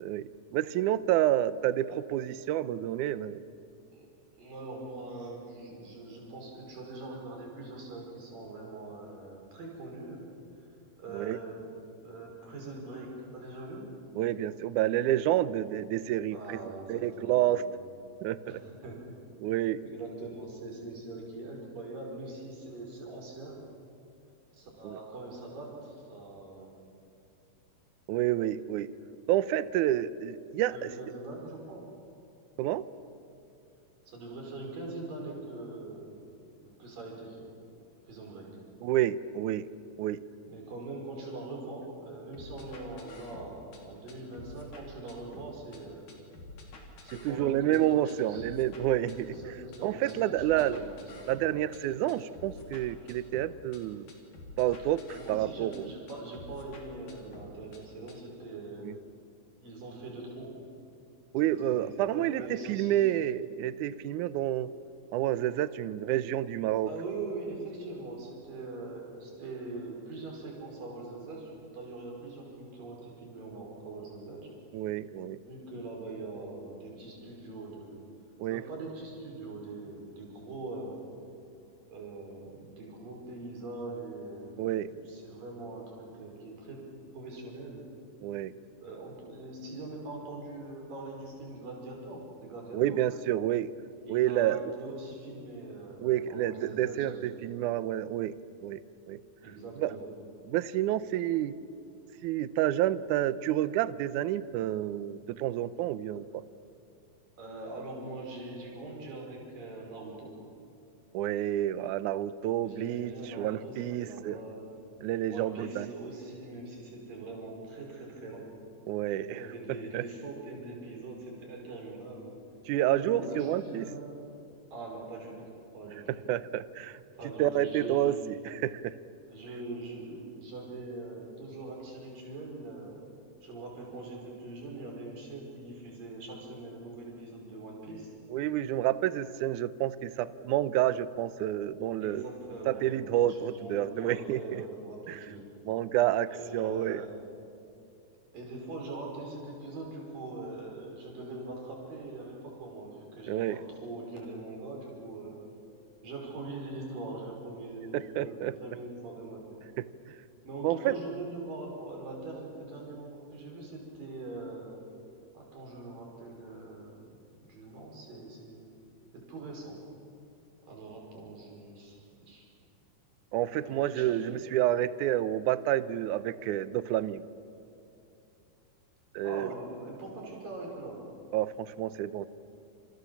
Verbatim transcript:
Oui. Bah, sinon, tu as des propositions à me donner? Ouais. Mmh, alors moi, je, je, je pense que tu as déjà regardé plusieurs séries qui sont vraiment euh, très connues. Oui, Euh, euh, Prison Break, t'as déjà vu? oui, bien sûr. Bah, les légendes des, des séries, Prison Ah, Break, exactement. Lost. Oui, Exactement. C'est, c'est une série qui est incroyable, même si c'est, c'est ancien. Ça, oui, quand même, ça date. Ça... oui, oui, oui. En fait, euh, il y a... Ça fait une quinzaine d'années, je crois. Comment? Ça devrait faire une quinzaine d'années que, que ça a été fait, Prison Break. Oui, oui, oui. Mais quand même, quand tu la revois, euh, même si on est en, là en deux mille vingt-cinq, quand tu la revois, c'est euh, c'est C'est quand toujours même les mêmes quelque émotions, les chose. mêmes, oui. C'est c'est En fait, la, la, exceptionnel. la dernière saison, je pense que qu'il était un peu pas au top Moi par aussi, j'ai rapport au... j'ai pas, j'ai pas aimé euh, la dernière saison. C'était, Oui, ils ont fait de trop. oui euh, C'était, c'était apparemment, un il peu était excessif. filmé, il était filmé dans Ouarzazate, une région du Ah Maroc. oui, oui, oui, effectivement. C'était, euh, c'était plusieurs séquences à Ouarzazate. D'ailleurs, il y a plusieurs films qui ont été filmés au Maroc à Ouarzazate. Oui, oui, Vu que là-bas, il y a des petits studios de... oui, Enfin, pas des petits studios, des, des gros, euh, euh, des gros paysages et oui, c'est vraiment un truc euh, qui est très professionnel. oui. Euh, ent- et si jamais tu as entendu parler du film Gladiator, les Oui, bien Gladiators, sûr, oui. il Oui, a la, été aussi filmé euh, oui, à le d- Ouarzazate dessert des aussi. films, ah, ouais, oui, oui, oui. Bah, Exactement. bah sinon, si, si t'as jamais, t'as- tu regardes des animes euh, de temps en temps ou bien ou pas? Euh, alors moi j'ai j'ai grandi avec euh, Naruto. Oui, voilà, Naruto, J'ai j'ai Bleach, One commencé avec Piece, Naruto. les One légendes des Piece animes. aussi, même si c'était vraiment très très très long. Oui. Il y avait des, des centaines d'épisodes, c'était interminable. Tu es à jour Maintenant sur One j'aime Piece? bien. Ah non, pas du tout, pas du tout. Pas Tu t'es du tout. arrêté toi J'ai, aussi. je, je- j'avais euh, toujours un petit rituel. euh, je me rappelle quand j'étais plus jeune, il y avait une chaîne qui diffusait chaque semaine un nouvel épisode de One Piece. Oui, oui, je me rappelle cette scène, je pense qu'il s'appelle manga, je pense, euh, dans le Exactement, satellite Hot, effectivement, Hotbird, oui. manga, voilà, je me rappelle plus. Manga, Et, action, oui. euh, et des fois, je ratais cet épisode, du coup, euh, je devais le rattraper et il n'y avait pas comment, vu que j'aime pas Oui. trop lire les mangas, du coup, euh, j'improvisais l'histoire, j'improvisais, je, je faisais l'histoire de ma tête. Mais en En tout cas, fait, j'aimerais bien voir quoi, la der- le dernier manga que j'ai vu, c'était, euh, attends, je me rappelle euh, du nom, c'est, c'est, c'est tout récent. Alors attends, je, en fait, moi, je, je me suis arrêté aux batailles de, avec euh, Doflamingo. Ah, Euh, et pourquoi tu t'es arrêté là? ah, franchement, c'est bon.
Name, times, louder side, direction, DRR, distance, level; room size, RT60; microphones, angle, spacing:
voice 1, 0.0-3.4 11.1-11.4 14.2-17.6 18.2-18.6 19.4-19.8 24.8-25.0 28.1-28.9 29.3-30.9 32.6-32.8 38.8-39.7 40.0-40.2 47.2-49.4 49.8-50.8 51.3-54.1 54.6-55.0 55.3-55.9 58.8-58.9 61.3-64.7 65.1-66.9 74.7-75.4 78.4-78.6 84.6-84.9 88.2-88.5 92.7-93.7 94.1-94.7 96.0-98.3 98.6-98.8 99.1-99.2 99.8-99.9 100.5-101.5 102.2-106.4 111.1-114.4 115.0-115.9 118.9-119.4 119.9-120.0 122.7-123.9 126.1-127.0 127.4-128.9 138.3-142.2 142.7-144.6 145.1-145.2 145.7-147.0 153.3-153.6 157.9-158.5 159.8-159.9 160.6-161.0 173.3-177.2 179.1-179.5 181.3-182.3, right 13 dB, 80° right, 15 dB, 1.8 m, -29 dB
voice 2, 4.4-10.2 11.0-11.6 12.0-13.9 16.3-17.8 18.5-19.2 19.8-23.6 24.5-26.7 30.7-31.9 34.1-36.3 36.6-37.5 38.1-38.5 40.5-46.1 47.0-48.5 49.2-51.4 55.1-59.0 59.6-60.5 61.4-63.0 66.9-74.5 75.5-78.0 78.5-81.1 81.9-86.8 87.1-87.8 88.8-93.0 94.1-97.4 99.4-100.1 107.4-110.3 112.6-114.8 115.3-118.5 119.1-122.3 122.9-124.3 124.7-125.5 125.7-126.2 127.2-128.2 129.3-133.0 133.4-138.1 142.0-145.5 146.3-147.1 148.3-155.5 156.0-159.6 160.4-164.8 165.3-167.2 167.5-168.7 169.1-169.8 170.7-172.5 173.6-174.4 179.2-181.1, right 2 dB, 60° right, -1 dB, 6.9 m, -42 dB
sound 1, 42.3-43.8 44.1-45.8 46.1-47.8 48.1-49.8 50.1-51.8 52.1-53.8 54.1-55.8 56.1-57.8 58.1-58.2, left 2 dB, 55° left, 4.7 m, -49 dB
29.5 x 27.5 x 7.2 m, 2.7 s
omnidirectional pair, 4.4 m